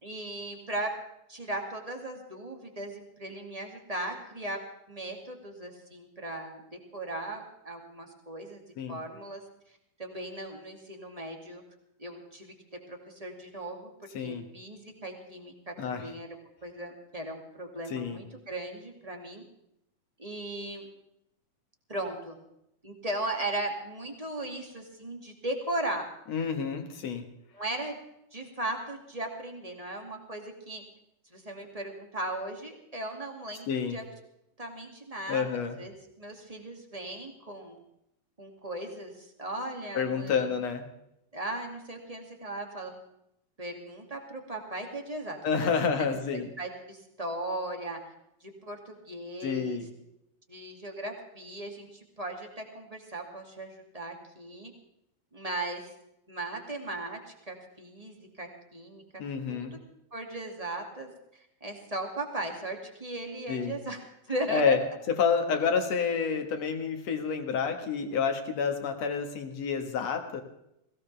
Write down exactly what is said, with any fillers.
E pra tirar todas as dúvidas e pra ele me ajudar a criar métodos, assim, pra decorar algumas coisas e Sim. fórmulas. Também no no ensino médio eu tive que ter professor de novo, porque Sim. física e química também Ai. era uma coisa que era um problema Sim. muito grande pra mim. E pronto, então era muito isso, assim, de decorar. Uhum, sim. Não era de fato de aprender, não é uma coisa que se você me perguntar hoje, eu não lembro de Sim. absolutamente nada. Às Aham. vezes meus filhos vêm com com coisas: "Olha mãe, Perguntando, né. ai não sei o que, não sei o que lá", eu falo: "Pergunta para o papai que é de exatas, mas se você me Sim. perguntar de história, de português, Sim. de geografia, a gente pode até conversar, eu posso te ajudar aqui, mas matemática, física, química, tudo Uhum. que for de exatas, é só o papai, sorte que ele é de Sim. exatas". É, você fala agora você também me fez lembrar que eu acho que das matérias, assim, de exata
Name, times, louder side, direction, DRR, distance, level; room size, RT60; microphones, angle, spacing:
voice 1, 0.0-0.9 1.3-4.6 4.9-8.6 8.9-9.4 9.7-11.6 12.0-12.5 12.9-13.9 14.2-16.3 16.6-19.4 20.2-20.9 21.9-22.4 22.8-26.1 27.5-28.0 28.3-30.8 31.3-34.0 34.6-37.8 38.4-40.5 41.3-42.9 43.6-45.4 46.0-48.0 48.4-49.8 50.5-54.7 55.3-55.9 56.3-59.0 59.5-59.8 60.1-64.0 64.3-64.8, right 1 dB, 15° right, 2 dB, 1.8 m, -37 dB
voice 2, 14.1-14.5 15.8-16.0 17.9-18.2 26.3-27.2 33.7-34.0 35.3-35.8 39.9-40.8 45.4-46.5 49.4-49.9 59.2-59.7 63.5-63.8 64.5-64.8 65.1-70.4, left 6 dB, 55° left, 5 dB, 2.5 m, -29 dB
22.0 x 17.0 x 3.4 m, 0.80 s
omnidirectional pair, 4.2 m